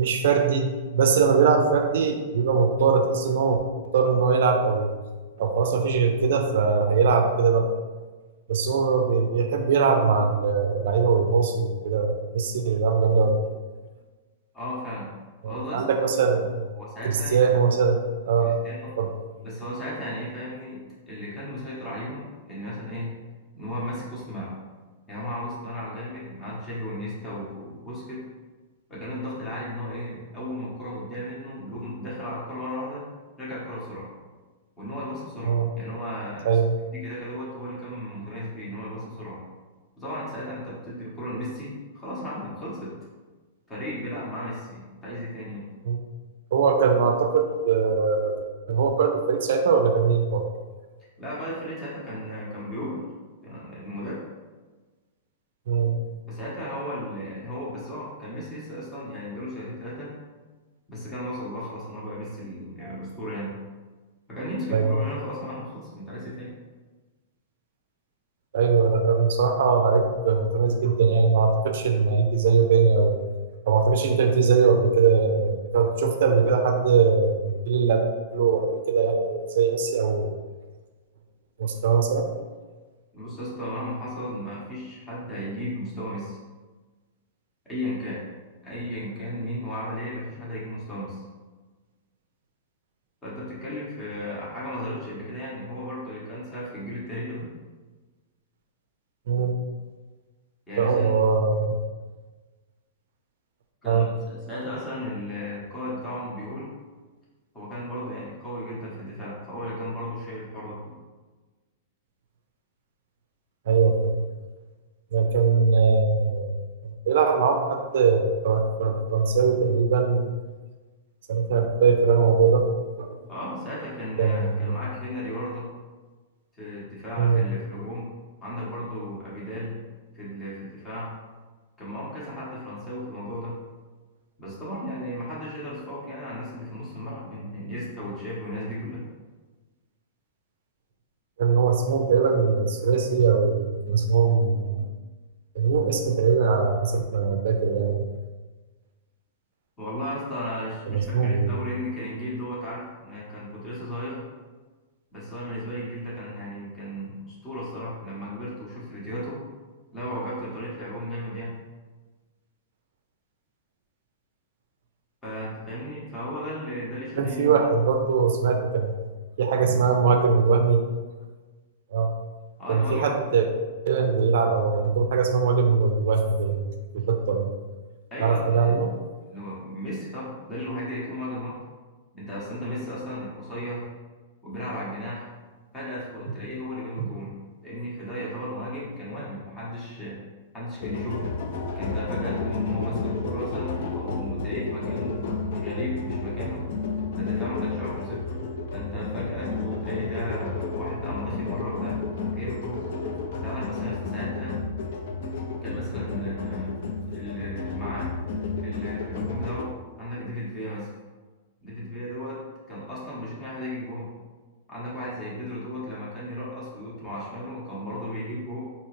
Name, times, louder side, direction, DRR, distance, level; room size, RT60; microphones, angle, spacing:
voice 1, 0.0-3.6 3.9-5.0 5.4-7.7 8.5-13.4 15.4-16.7 17.0-18.0 18.3-18.6 19.0-19.1 35.5-35.7 36.4-36.8 45.9-46.0 46.5-48.4 48.7-50.5 55.7-56.0 64.7-64.9 68.5-73.2 73.7-78.0 78.3-80.4 81.6-82.3 99.3-99.5 100.8-101.7 103.9-104.1 113.7-114.2 115.1-116.5 117.1-120.3 121.3-122.7 123.0-123.2 124.2-124.8 127.2-127.4 141.4-144.9 145.5-148.0 150.9-151.5 167.2-168.9 169.4-170.9 171.9-172.1 172.7-173.5 173.9-176.6 176.9-177.5 178.2-178.9 187.0-187.1, right 5 dB, 60° right, 5 dB, 0.4 m, -21 dB
voice 2, 14.5-15.1 15.4-16.1 16.4-16.5 16.7-17.5 18.4-18.9 19.4-23.2 23.5-24.6 25.1-28.2 28.9-33.1 33.4-34.1 34.8-36.5 36.9-39.4 40.0-42.9 43.7-45.7 51.2-53.1 53.4-54.2 56.3-60.2 60.9-63.5 64.3-66.5 83.1-86.4 87.7-88.2 88.6-91.2 93.2-97.5 100.7-101.4 103.8-106.7 107.5-111.0 123.3-125.7 126.6-128.1 128.4-129.8 130.1-131.1 131.8-133.6 134.4-139.0 149.8-154.2 155.1-159.4 159.9-161.6 165.2-167.6 172.6-173.3 178.1-178.9 179.3-181.6 182.1-183.9 184.4-185.3 185.7-187.4 187.6-190.2 190.5-191.4 191.8-196.7 197.2-198.2 198.7-202.0 202.3-202.9 203.4-204.6 205.6-206.8 207.1-208.1 208.6-210.9 211.6-212.4 212.7-214.1 214.7-218.6, equal, 10° left, -7 dB, 0.8 m, -35 dB
sound 1, 190.8-209.6, left 4 dB, 50° left, 0.4 m, -31 dB
4.6 x 2.8 x 3.0 m, 1.3 s
supercardioid pair, 180°, 0 cm